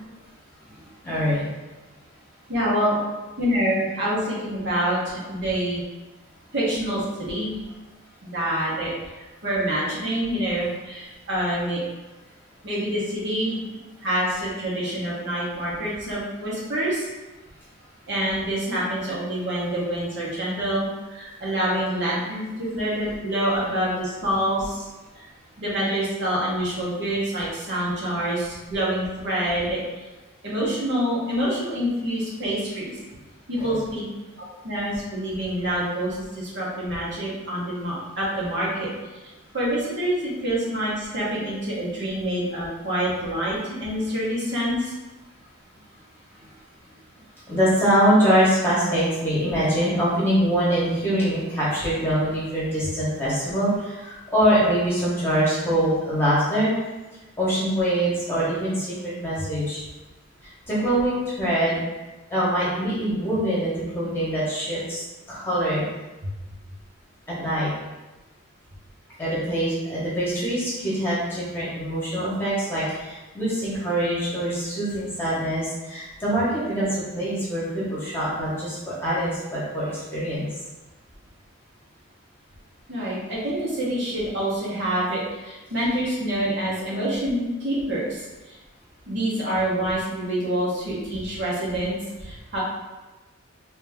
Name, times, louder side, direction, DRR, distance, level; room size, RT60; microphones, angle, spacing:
voice 1, 0.6-1.4 33.6-33.7 46.3-46.5 46.9-47.0 47.5-56.7 57.4-59.8 60.4-61.8 62.3-65.8 67.3-67.7 69.2-80.5, equal, 10° left, -9 dB, 1.2 m, -24 dB
voice 2, 2.5-3.0 3.4-5.8 6.5-7.6 8.3-8.9 9.4-11.8 12.6-13.6 14.0-17.1 18.1-22.4 22.7-24.9 25.6-29.8 30.4-32.9 33.5-34.0 34.6-38.9 39.5-44.9 82.9-88.6 89.1-91.9 92.2-92.6, right 1 dB, 55° right, -7 dB, 1.2 m, -26 dB
3.1 x 2.9 x 3.5 m, 1.1 s
head